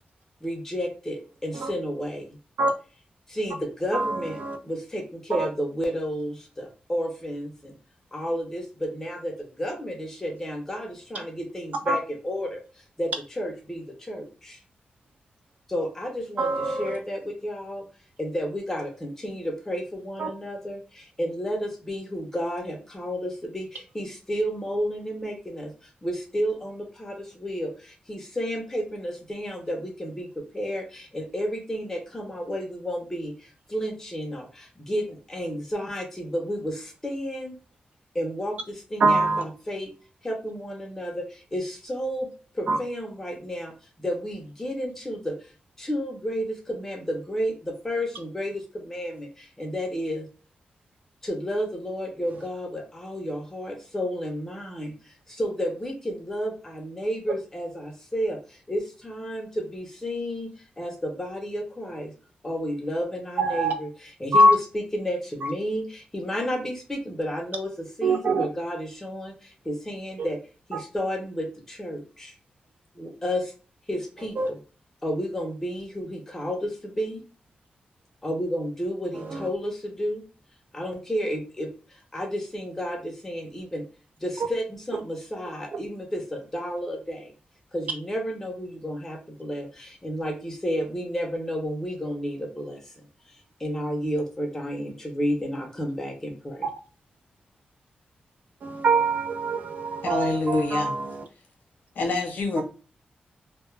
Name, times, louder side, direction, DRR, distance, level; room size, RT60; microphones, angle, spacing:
voice 1, 0.4-2.3 3.3-7.7 8.1-12.6 13.0-14.6 15.7-17.9 18.2-37.6 38.1-39.9 40.2-42.3 42.5-45.4 45.8-50.3 51.2-62.1 62.4-63.9 64.2-70.4 70.7-72.3 73.0-73.5 73.9-74.6 75.0-77.2 78.2-80.2 80.7-83.8 84.2-87.3 87.7-93.0 93.6-96.6, equal, 10° left, 1 dB, 0.5 m, -31 dB
voice 2, 3.9-4.6 5.4-5.5 11.9-12.0 16.4-17.0 20.2-20.3 39.0-39.4 42.7-42.8 63.4-63.7 64.3-64.5 65.4-65.5 68.0-68.4 70.2-70.3 74.4-74.5 79.2-79.5 98.6-101.2, right 2 dB, 65° right, 5 dB, 0.5 m, -23 dB
voice 3, 100.0-100.9 102.0-102.6, left 3 dB, 75° left, 3 dB, 0.7 m, -26 dB
2.2 x 2.1 x 3.1 m, 0.35 s
wide cardioid pair, 160°, 3 cm